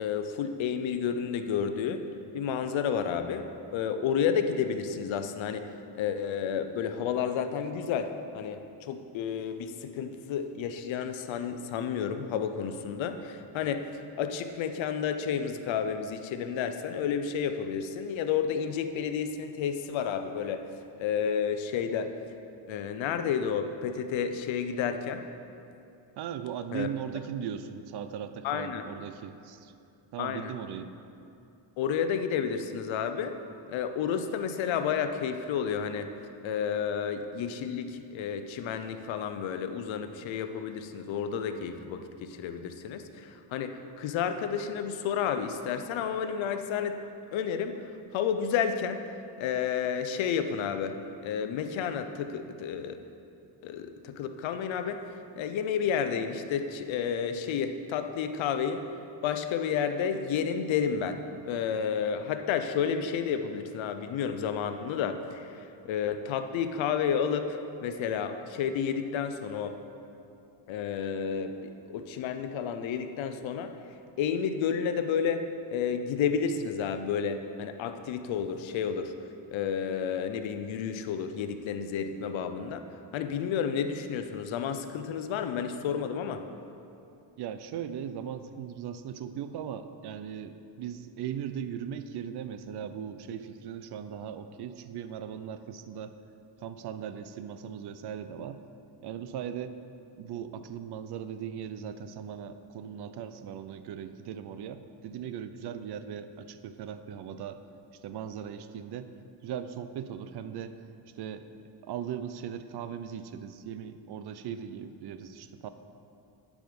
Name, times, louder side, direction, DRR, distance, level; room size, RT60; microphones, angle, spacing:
voice 1, 0.0-2.1 2.3-5.7 6.0-20.6 21.0-22.1 22.7-25.2 26.7-26.9 28.4-28.8 30.2-30.5 31.8-33.4 33.7-36.1 36.4-47.0 47.3-47.8 48.1-49.0 49.4-53.0 53.6-55.0 55.4-58.8 59.2-61.2 61.4-69.8 70.7-73.7 74.2-79.1 79.5-82.8 83.1-86.4, left 7 dB, 85° left, 8 dB, 0.7 m, -31 dB
voice 2, 26.2-29.7 30.1-30.9 87.4-96.1 96.6-98.6 99.0-99.8 100.2-107.6 108.0-109.1 109.4-110.8 111.2-111.5 111.8-115.7, right 8 dB, 60° right, 11 dB, 0.5 m, -38 dB
11.5 x 5.0 x 5.2 m, 2.7 s
cardioid pair, 175°, 45 cm